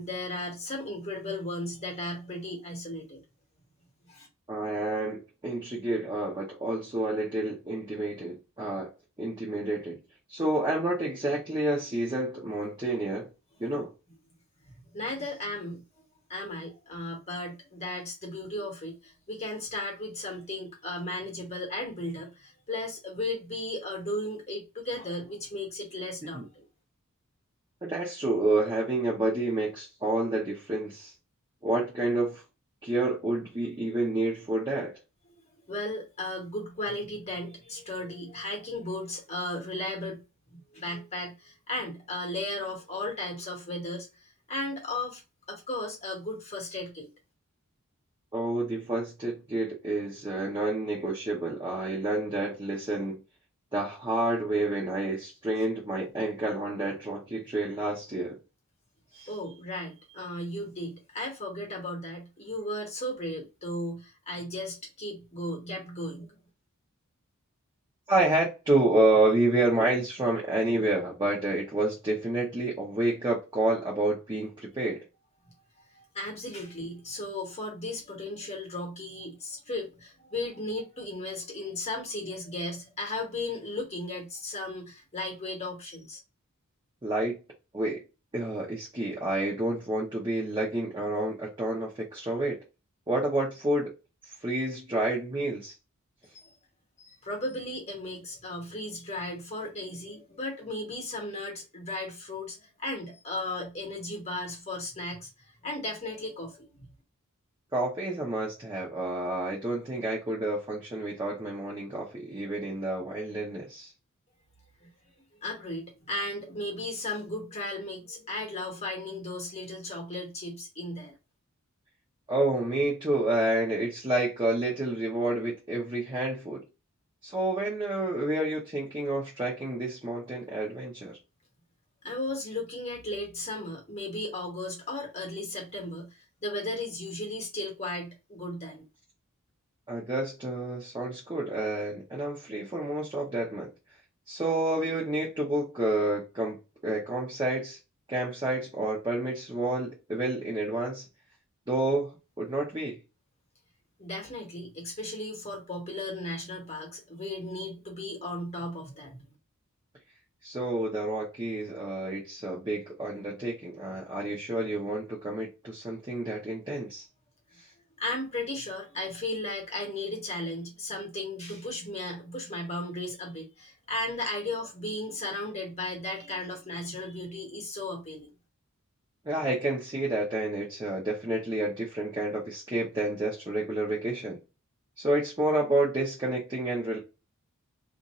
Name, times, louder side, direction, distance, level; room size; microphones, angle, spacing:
voice 1, 0.0-3.2 4.0-4.3 14.9-26.6 35.7-40.2 40.5-45.2 45.5-47.1 59.1-66.4 75.9-86.2 96.3-96.5 97.0-105.3 105.6-106.7 114.8-114.9 115.4-121.1 132.0-138.8 154.0-159.3 168.0-178.3, left 1 dB, 30° left, 1.1 m, -36 dB
voice 2, 4.5-8.9 9.2-10.0 10.3-13.3 13.6-13.9 26.3-26.4 27.8-31.1 31.6-32.4 32.8-34.9 48.3-53.2 53.7-58.4 59.2-59.3 68.1-75.0 87.0-87.4 87.7-88.0 88.3-92.6 93.1-93.9 94.4-95.7 107.7-113.9 122.3-126.6 127.2-131.2 139.9-143.7 144.3-146.6 146.8-147.8 148.1-151.0 151.7-153.0 160.4-167.0 179.2-184.4 185.0-187.0, right 2 dB, 20° right, 0.8 m, -29 dB
2.6 x 2.5 x 4.1 m
head